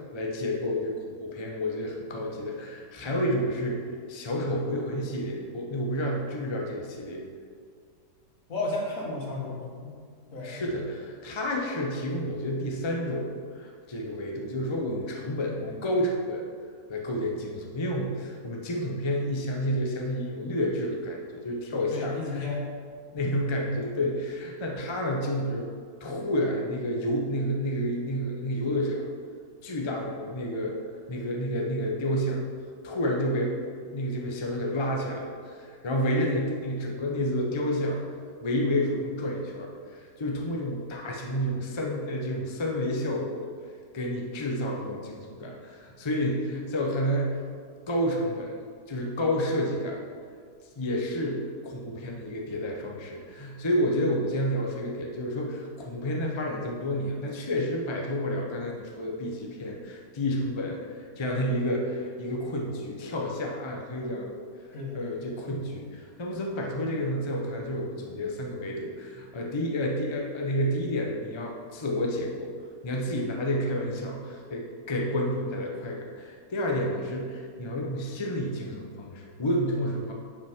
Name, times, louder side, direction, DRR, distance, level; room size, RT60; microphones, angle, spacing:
voice 1, 0.1-3.8 4.1-7.2 10.4-16.4 16.9-22.5 23.1-25.7 26.0-29.0 29.6-30.7 31.1-32.4 32.8-38.0 38.4-43.5 43.9-47.4 47.9-48.6 48.9-50.0 50.8-64.3 64.9-72.5 72.8-80.1, equal, 35° left, -1 dB, 0.4 m, -30 dB
voice 2, 8.5-10.1 10.3-10.7 21.9-22.6 23.3-23.6 64.7-65.0 65.5-65.7, left 3 dB, 55° left, -3 dB, 1.8 m, -33 dB
9.8 x 5.2 x 3.6 m, 2.1 s
omnidirectional pair, 1.8 m